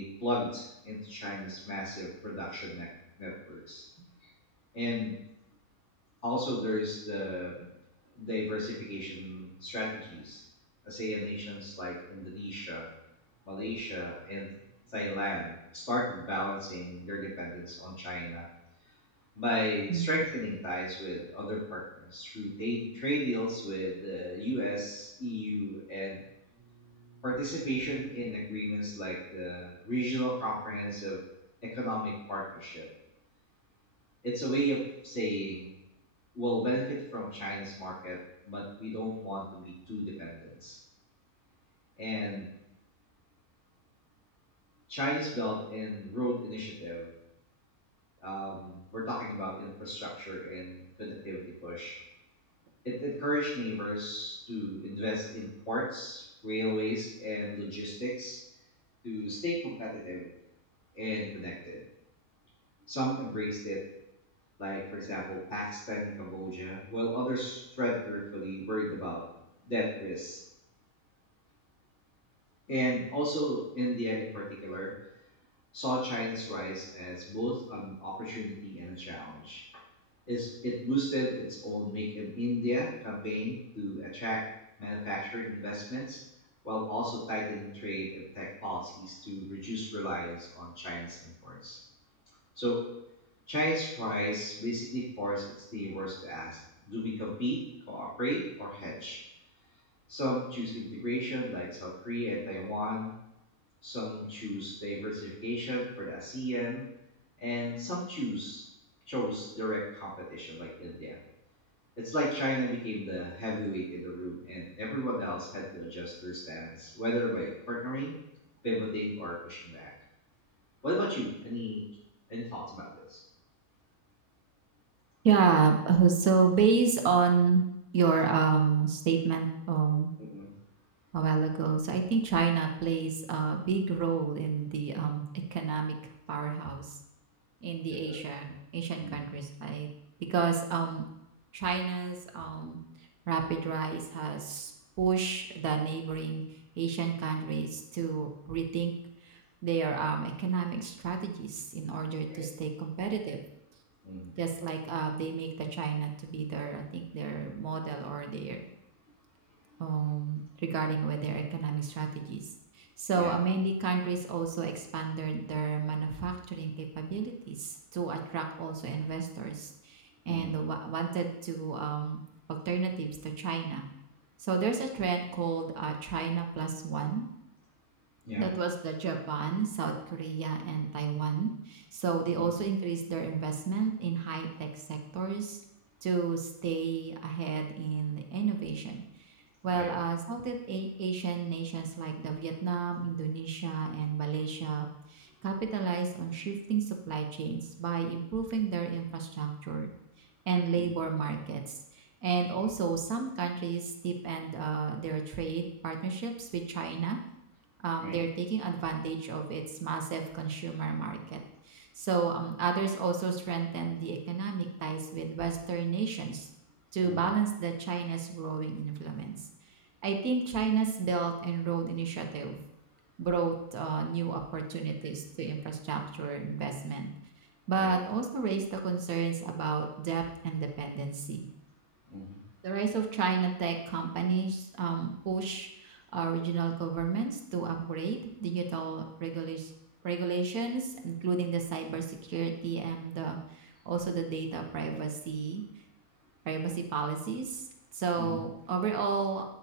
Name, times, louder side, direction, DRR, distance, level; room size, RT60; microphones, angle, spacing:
voice 1, 0.0-2.9 3.2-3.9 4.7-5.2 6.2-7.7 8.1-10.4 10.8-12.9 13.4-14.5 14.9-18.4 19.3-26.2 27.2-31.2 31.7-32.9 34.2-35.7 36.3-38.2 38.4-40.8 42.0-42.5 44.9-47.1 48.2-52.0 52.8-58.4 59.0-60.3 60.9-61.8 62.9-63.8 64.6-69.2 69.7-70.4 72.7-74.9 75.7-79.6 80.3-84.4 84.8-86.2 86.6-91.8 92.6-92.8 93.5-96.6 96.8-97.6 97.9-99.2 100.1-103.1 103.8-106.8 107.4-108.7 109.1-111.2 112.0-118.1 118.6-119.9 120.8-121.8 122.3-123.2 130.3-130.5 138.1-138.2 138.5-138.6 139.0-139.2 152.3-152.5 154.0-154.3 163.1-163.3 170.3-170.5 178.2-178.4 182.3-182.4 189.6-189.9 200.7-200.8 208.0-208.2 217.0-217.2 227.7-227.9 232.1-232.4 248.1-248.4, equal, 50° left, -8 dB, 3.3 m, -34 dB
voice 2, 26.8-27.2 125.2-127.6 127.9-130.1 131.1-135.2 135.5-135.9 136.3-136.9 137.6-139.9 140.3-141.0 141.5-142.8 143.3-144.7 145.0-148.9 149.2-153.4 154.4-158.6 159.8-162.4 162.8-172.2 172.5-173.8 174.4-177.3 178.4-185.6 186.0-189.0 189.6-199.9 200.5-201.6 201.9-207.2 207.8-211.4 211.7-216.5 216.9-219.4 220.0-222.6 223.2-227.1 227.7-231.5 232.6-239.7 240.0-245.6 246.4-247.6 247.9-249.4, right 6 dB, 80° right, 5 dB, 1.4 m, -31 dB
8.3 x 8.3 x 2.7 m, 0.85 s
omnidirectional pair, 1.6 m